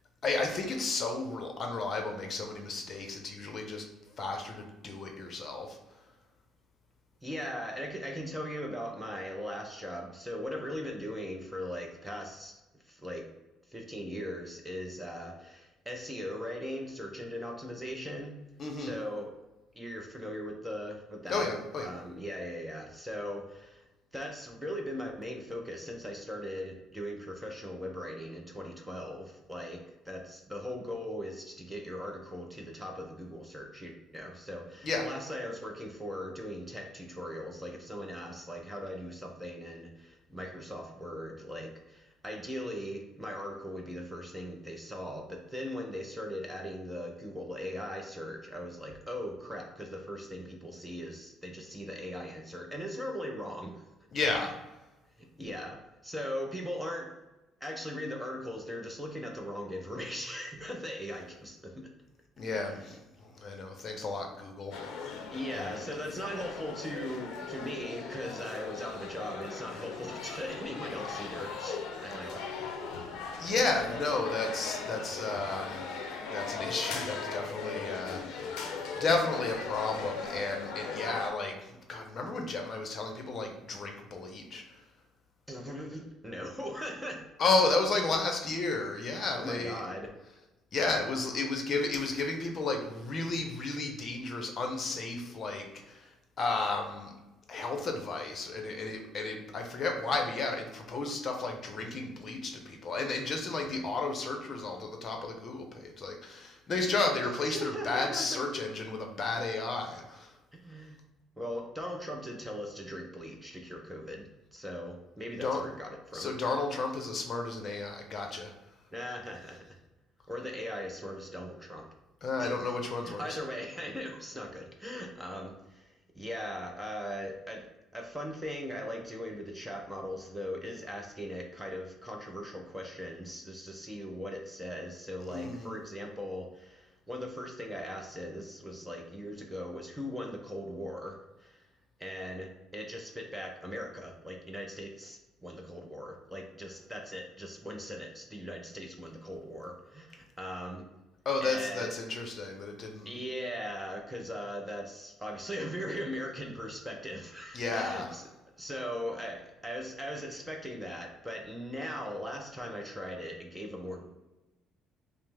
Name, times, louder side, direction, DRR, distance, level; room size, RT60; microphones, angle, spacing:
voice 1, 0.2-3.8 4.2-5.8 18.6-18.9 21.3-21.9 34.8-35.0 54.1-54.6 62.4-65.0 65.5-65.8 73.4-76.0 76.3-78.5 78.9-84.8 87.4-89.8 90.7-96.1 96.4-97.1 97.5-110.3 115.3-115.6 116.1-118.5 122.2-123.4 135.3-135.7 151.2-153.1 157.5-158.1, left 3 dB, 40° left, 3 dB, 0.7 m, -33 dB
voice 2, 7.2-12.6 12.9-13.3 13.7-18.4 18.8-19.4 19.7-21.5 21.8-23.8 24.1-53.8 54.3-54.5 55.2-57.2 57.6-61.9 62.5-62.9 65.3-72.5 73.4-73.5 85.5-87.3 87.9-88.0 89.4-90.2 101.8-101.9 103.6-103.9 107.2-108.4 110.5-111.0 111.4-116.3 118.9-119.6 120.3-121.9 122.4-122.7 123.0-127.7 127.9-141.7 142.0-150.9 151.4-151.9 153.0-158.2 158.6-164.0, equal, 5° right, 1 dB, 0.6 m, -40 dB
sound 1, 64.7-81.3, left 5 dB, 80° left, 0.6 m, -39 dB
5.4 x 2.0 x 3.4 m, 1.0 s
cardioid pair, 125°, 0 cm